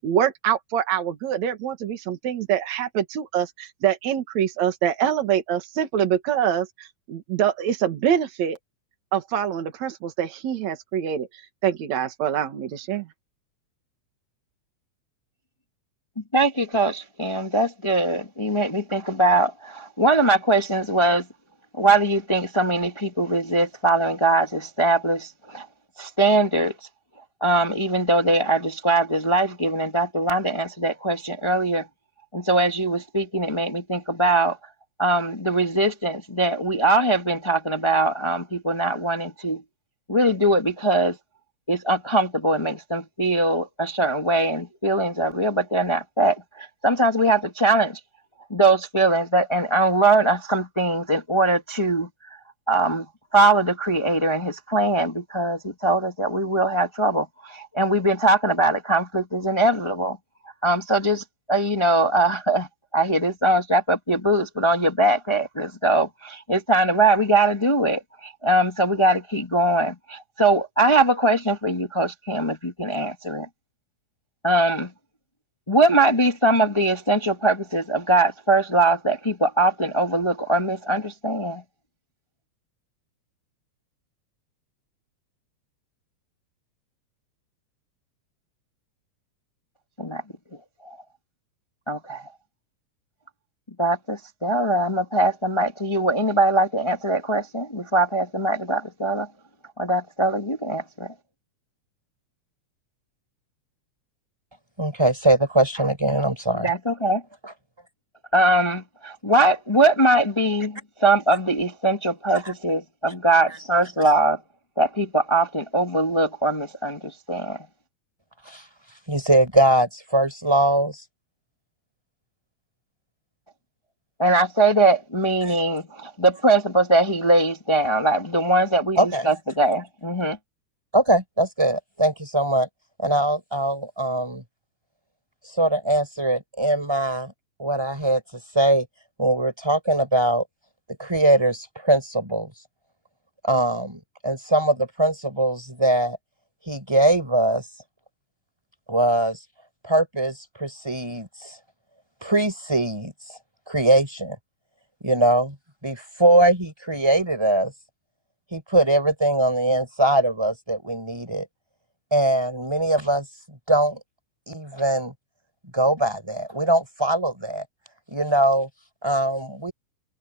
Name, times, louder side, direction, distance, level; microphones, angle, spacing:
voice 1, 0.0-8.6 9.1-13.1, right 9 dB, 70° right, 2.9 m, -25 dB
voice 2, 16.3-21.2 21.8-25.6 26.0-26.7 27.4-31.8 32.3-34.6 35.0-39.6 40.1-41.2 41.7-48.0 48.5-52.1 52.7-53.0 53.3-60.2 60.6-61.2 61.5-62.7 62.9-73.5 74.4-74.9 75.7-81.6 90.0-90.2 90.8-91.0 91.9-92.2 93.8-99.3 99.8-101.1 106.5-107.2 108.3-114.4 114.8-117.6 124.2-130.4, right 2 dB, 20° left, 0.7 m, -21 dB
voice 3, 104.8-106.7 107.4-107.5 112.4-112.5 113.5-113.7 118.4-121.1 125.4-125.5 129.0-129.3 130.9-132.7 133.0-134.4 135.4-137.3 137.6-138.9 139.2-140.4 141.0-142.6 143.4-146.2 146.6-147.8 148.9-149.5 149.8-151.6 152.2-153.4 153.7-154.4 155.0-155.5 155.8-157.7 158.5-161.5 162.1-164.0 164.5-165.1 165.7-167.6 168.1-168.7 169.0-169.7, right 1 dB, 10° right, 4.6 m, -21 dB
omnidirectional pair, 3.3 m